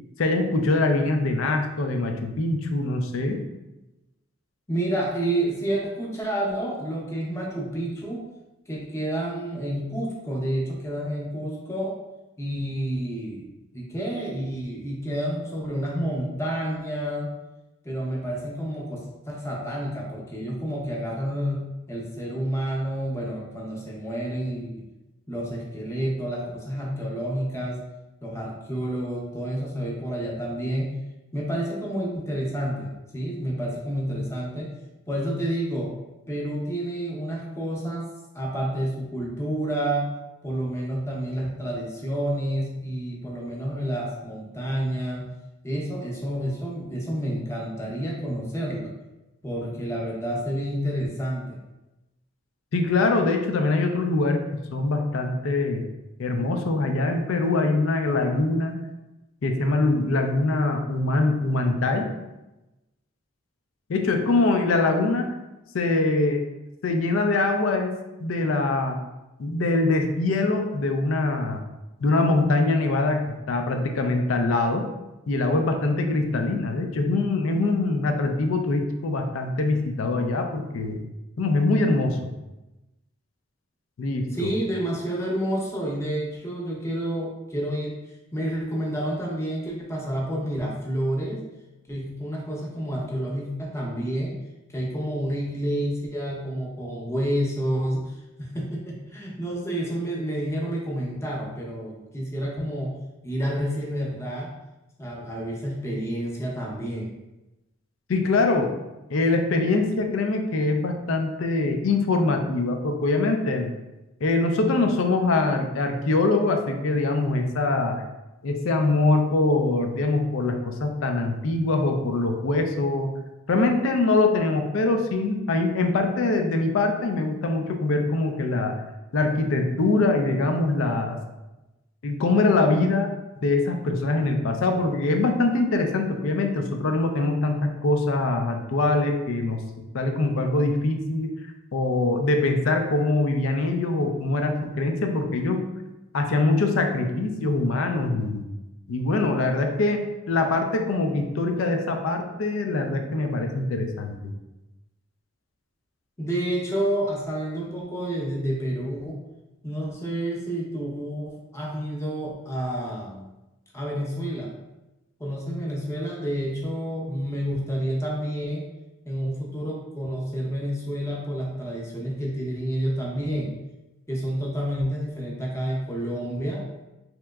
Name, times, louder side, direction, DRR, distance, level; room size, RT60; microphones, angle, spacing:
voice 1, 0.2-3.4 52.7-55.8 56.2-58.8 59.4-62.1 63.9-65.3 65.7-66.4 66.8-69.0 69.4-71.6 72.0-74.9 75.3-81.0 81.4-82.2 84.0-84.5 108.1-108.7 109.1-113.7 114.2-118.0 118.4-123.1 123.5-128.8 129.1-131.2 132.0-133.1 133.4-139.6 139.9-141.3 141.7-145.7 146.1-148.4 148.9-154.3, left 2 dB, 90° left, 5 dB, 0.4 m, -23 dB
voice 2, 4.7-8.2 8.7-12.0 12.4-13.4 13.7-17.3 17.8-24.8 25.3-27.8 28.2-31.0 31.3-34.7 35.1-35.9 36.3-38.1 38.3-40.1 40.4-45.3 45.6-48.9 49.4-51.6 84.3-88.0 88.3-91.4 91.9-94.3 94.7-98.1 98.4-103.0 103.2-104.5 105.0-107.1 156.2-159.2 159.6-163.3 163.7-164.5 165.2-168.6 169.0-173.5 174.1-176.7, right 1 dB, 15° left, -3 dB, 0.6 m, -29 dB
3.3 x 2.9 x 2.3 m, 0.99 s
head